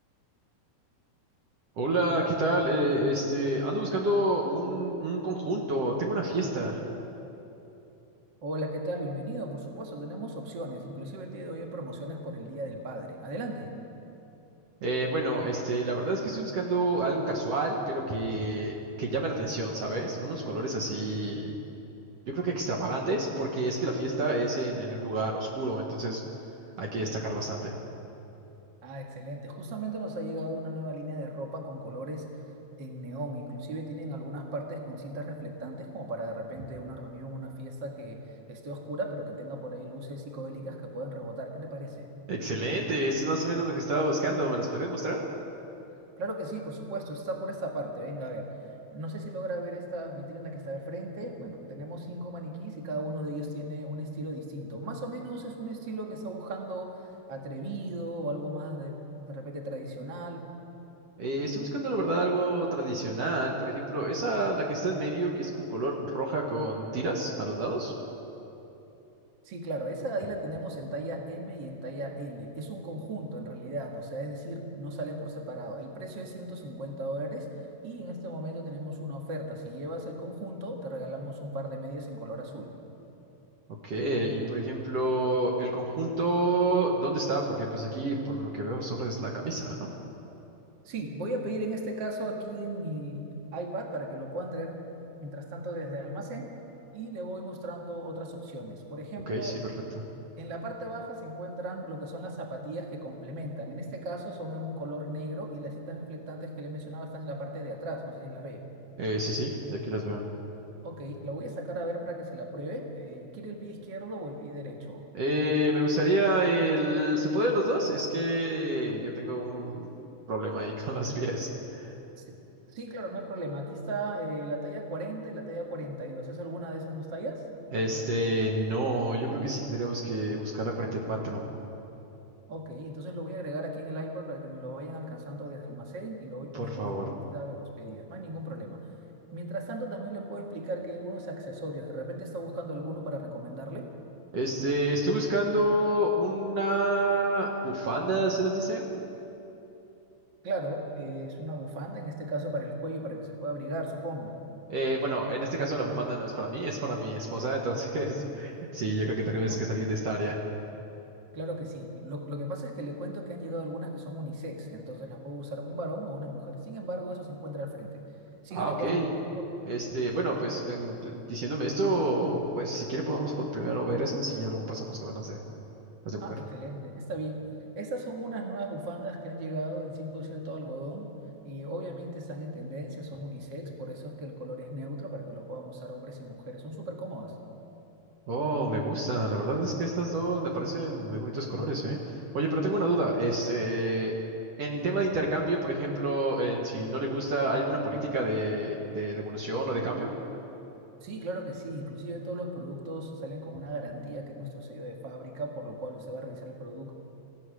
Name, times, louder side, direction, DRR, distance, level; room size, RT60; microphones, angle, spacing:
voice 1, 1.8-6.8 14.8-21.5 22.3-26.2 26.8-27.7 42.3-45.2 61.2-67.9 83.8-89.9 99.3-99.6 100.0-100.1 109.0-110.2 115.1-119.9 120.3-121.9 127.7-131.4 136.5-137.1 144.3-148.9 154.7-160.4 168.5-169.1 169.6-175.4 176.1-176.4 188.3-192.0 192.3-194.1 194.6-200.1, right 1 dB, 55° right, -1 dB, 2.6 m, -29 dB
voice 2, 8.4-13.7 28.8-32.3 32.8-42.1 46.2-48.5 48.9-59.0 59.3-60.5 69.4-82.7 90.8-94.8 95.2-96.5 96.9-99.6 100.4-108.6 110.8-115.0 122.2-122.4 122.7-127.4 132.5-138.9 139.3-143.9 150.4-154.4 159.5-159.7 161.3-168.0 168.4-169.0 169.3-169.4 176.2-177.5 177.8-181.1 181.4-187.3 201.0-206.9, right 1 dB, 40° right, 1 dB, 2.3 m, -36 dB
27.0 x 15.5 x 6.5 m, 2.9 s
omnidirectional pair, 3.5 m